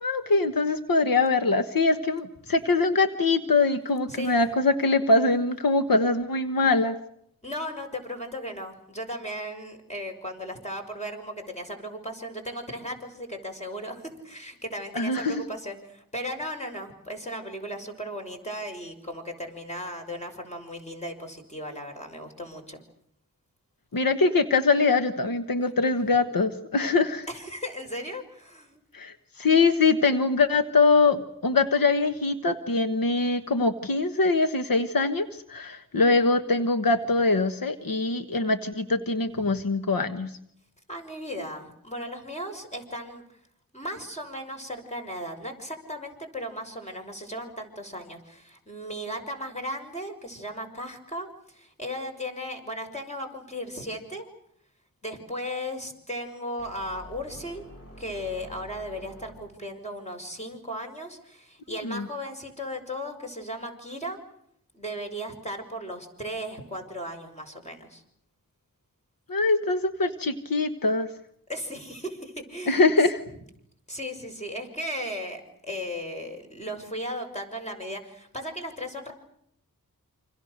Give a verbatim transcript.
Ok, entonces podría verla. Sí, es que sé que es de un gatito y como que me Sí. da cosa que le pasen como cosas muy malas. No, no, te prometo que no. Yo también, eh, cuando la estaba por ver, como que tenía esa preocupación. Yo tengo tres gatos, así que te aseguro que también tenía esa preocupación. Pero no, no, no. Es una película súper bonita y como que termina de una forma muy linda y positiva, la verdad. Me gustó mucho. Mira que qué casualidad, yo también tengo tres gatos. ¿En serio? Sí, sí, tengo un gato, un gato ya viejito, tiene como quince, dieciséis años. Luego tengo un gato de doce y el más chiquito tiene como cinco años. Ah, mi vida. Bueno, los míos están más o menos cerca en edad. No exactamente, pero más o menos. No se llevan tantos años. Mi gata más grande, que se llama Casca, ella ya tiene, bueno, este año va a cumplir siete. Después tengo a Ursi, que ahora debería estar cumpliendo unos cinco años. Y el más Mm. jovencito de todos, que se llama Kira, debería estar por los tres cuatro años más o menos. Ay, están súper chiquitos. Sí. Sí, sí, sí. Es que eh, los fui adoptando en la medida. Pasa que las tres son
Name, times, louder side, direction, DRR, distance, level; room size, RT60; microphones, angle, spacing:
voice 1, 0.0-7.0 14.9-15.4 23.9-27.3 28.9-40.3 61.7-62.0 69.3-71.1 72.7-73.2, left 3 dB, 75° left, 9 dB, 1.4 m, -23 dB
voice 2, 4.1-4.5 7.4-22.8 27.3-28.8 39.3-39.7 40.9-43.2 43.7-54.2 55.0-57.6 58.0-64.2 64.7-68.0 71.5-72.9 73.9-79.1, equal, 20° left, 3 dB, 6.1 m, -36 dB
sound 1, 56.6-59.8, equal, 45° left, 7.9 m, -48 dB
28.5 x 26.5 x 6.7 m, 0.72 s
wide cardioid pair, 70°, 35 cm